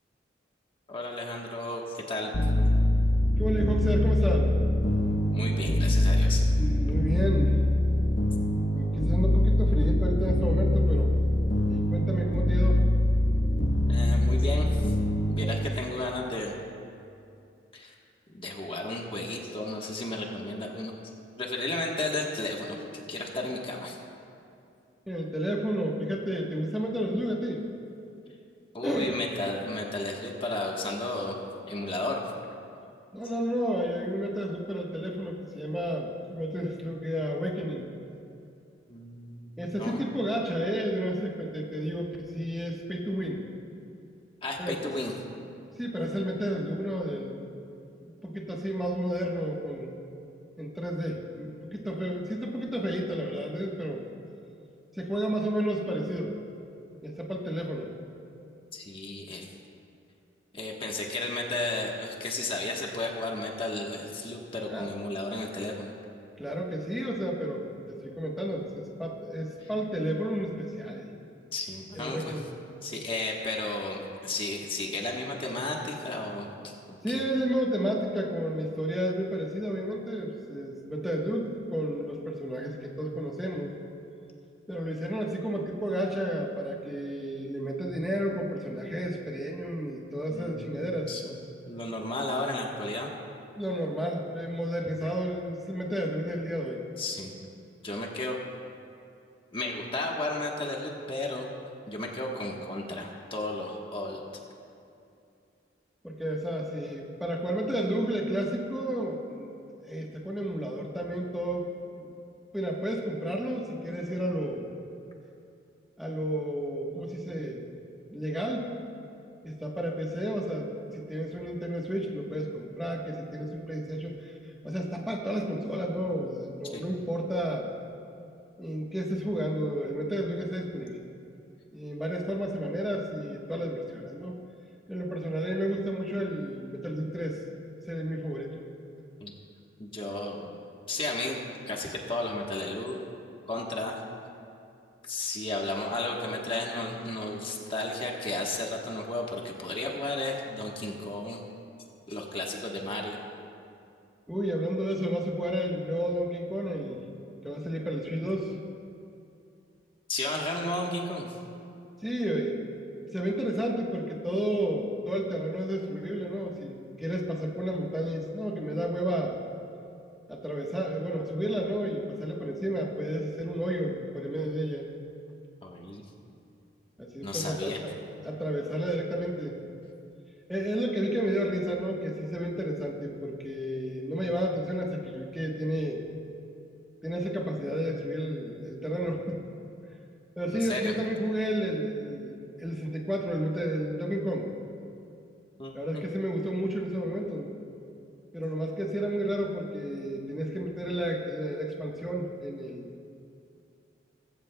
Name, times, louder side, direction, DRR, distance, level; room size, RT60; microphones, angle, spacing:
voice 1, 0.9-2.4 5.3-6.5 13.9-14.9 15.3-16.6 17.7-17.9 18.3-21.1 21.4-24.0 28.7-31.4 31.6-32.3 38.9-40.0 44.4-45.1 58.7-59.5 60.5-65.9 71.5-72.3 72.8-76.5 76.9-77.2 90.3-91.3 91.7-93.1 97.0-97.3 97.8-98.4 99.5-101.5 101.9-104.2 126.7-126.9 139.2-139.3 139.8-140.5 140.9-141.4 141.7-142.9 143.5-144.0 145.0-151.4 152.1-153.2 160.1-161.3 175.6-176.0 177.2-177.8 190.5-190.9 195.6-196.1, left 2 dB, 30° left, 0 dB, 1.2 m, -33 dB
sound 1, 2.3-15.7, left 1 dB, 65° left, 1.0 m, -24 dB
voice 2, 3.4-4.5 6.5-7.6 8.7-11.2 11.7-12.9 25.1-27.7 28.8-29.2 33.1-37.9 39.6-43.4 44.6-44.9 45.8-47.4 48.0-50.0 50.6-54.0 54.9-56.3 57.0-57.9 64.7-64.9 66.4-71.1 71.9-72.5 77.0-83.7 84.7-91.1 93.6-96.8 106.0-109.5 109.8-111.7 111.9-112.1 112.5-114.7 116.0-117.6 118.1-118.7 119.4-124.3 124.6-127.7 128.6-131.0 131.7-134.4 134.9-137.4 137.9-138.6 154.3-157.0 157.4-158.6 162.0-162.7 163.1-169.4 170.3-174.9 177.0-178.0 178.2-179.6 180.5-186.0 187.0-189.4 190.4-192.3 192.6-194.5 195.7-197.5 198.3-202.9, equal, ahead, -2 dB, 1.2 m, -31 dB
20.5 x 15.5 x 2.3 m, 2.6 s
head